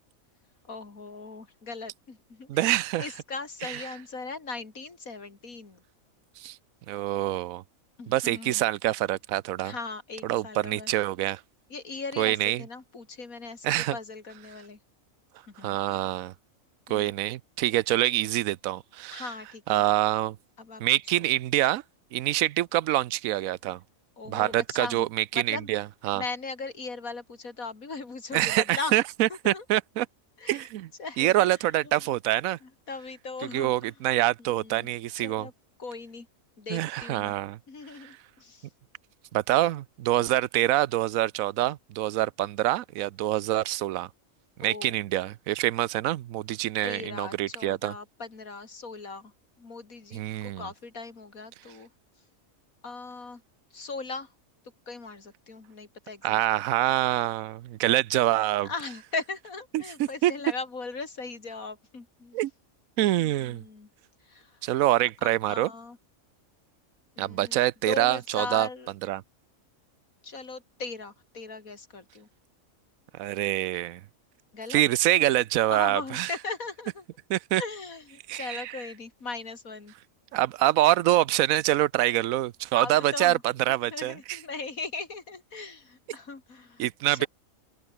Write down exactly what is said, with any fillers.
ओहो, गलत। इसका सही आंसर है नाइनटीन सेवनटीन। ओ, बस एक ही साल का फर्क था थोड़ा। हाँ, एक ही थोड़ा साल ऊपर का नीचे बस। हो गया। ये ईयर ही कोई ऐसे थे नहीं। ना, पूछे मैंने ऐसे थे पजल करने वाले। हाँ, कोई नहीं, ठीक है, चलो एक इजी देता हूँ। हाँ ठीक है, आ, अब आप मेक इन पूछो। इंडिया इनिशिएटिव कब लॉन्च किया गया था? ओहो, भारत का अच्छा। जो मेक इन मतलब इंडिया, हाँ। मैंने अगर ईयर वाला पूछा तो आप भी वही पूछोगे, बदला। ईयर चलो। वाला थोड़ा टफ होता है ना, तभी तो। क्योंकि वो इतना याद तो होता हम्म, नहीं है किसी को। चलो कोई नहीं, देखती हूँ मैं। हाँ, बताओ। दो हज़ार तेरह, दो हज़ार चौदह, दो हज़ार पंद्रह या दो हज़ार सोलह? ओ, मेक इन इंडिया, ये फेमस है ना, मोदी जी ने तेरह, इनॉग्रेट किया था। चौदह, पंद्रह, सोलह। मोदी जी को हम्म। काफी टाइम हो गया तो आ सोलह। तुक्का ही मार सकती हूँ, नहीं पता एग्जैक्ट। हाँ, गलत जवाब। मुझे लगा बोल रहे हो सही जवाब। हम्म, हम्म, चलो और एक ट्राई मारो। अब बचा है दो तेरह, चौदह, हजार पंद्रह। चलो तेरह, तेरह गैस करती हूँ। अरे, गलत। फिर से गलत जवाब। ओह, चलो कोई नहीं, माइनस वन। अब अब और दो ऑप्शन है, चलो ट्राई कर लो। चौदह अब तो बचा है और पंद्रह बचा है। नहीं। इतना च-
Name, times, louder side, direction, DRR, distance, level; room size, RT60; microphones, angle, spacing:
voice 1, 0.6-2.7 3.0-5.8 8.0-8.7 9.6-10.9 11.7-14.8 15.5-16.1 16.9-17.1 19.1-19.8 20.6-20.8 21.1-21.3 24.2-25.1 25.3-25.7 26.1-29.0 29.4-29.6 30.4-30.7 31.0-31.5 31.8-32.1 32.6-33.9 34.4-34.9 35.2-35.5 35.8-36.3 36.6-37.4 37.7-38.7 44.6-45.0 46.8-49.3 49.6-51.9 52.8-53.4 53.7-54.3 54.9-56.4 58.6-62.4 63.2-63.9 64.2-64.6 65.2-66.0 67.2-67.6 67.9-68.9 70.2-72.3 74.5-74.8 75.7-77.0 77.5-79.9 82.7-83.4 83.9-86.8 87.1-87.3, left 4 dB, 85° left, 3.5 m, -39 dB
voice 2, 2.5-3.1 3.6-3.8 6.4-6.6 6.9-7.6 8.1-9.7 10.3-11.4 12.2-12.6 13.6-13.9 15.6-16.3 16.9-19.3 19.7-20.4 20.8-21.8 22.1-23.8 24.3-26.2 28.3-30.1 30.5-30.9 31.2-32.6 33.5-35.5 36.7-37.6 38.0-38.1 39.3-44.1 44.6-47.9 50.1-50.7 56.2-58.7 59.7-59.8 60.2-60.3 62.3-62.5 63.0-63.6 64.6-65.7 67.2-68.7 69.1-69.2 73.2-74.0 74.7-76.3 77.3-77.6 78.3-78.7 80.3-84.4 86.8-87.3, right 14 dB, 80° right, 1.1 m, -25 dB
open air
omnidirectional pair, 1.4 m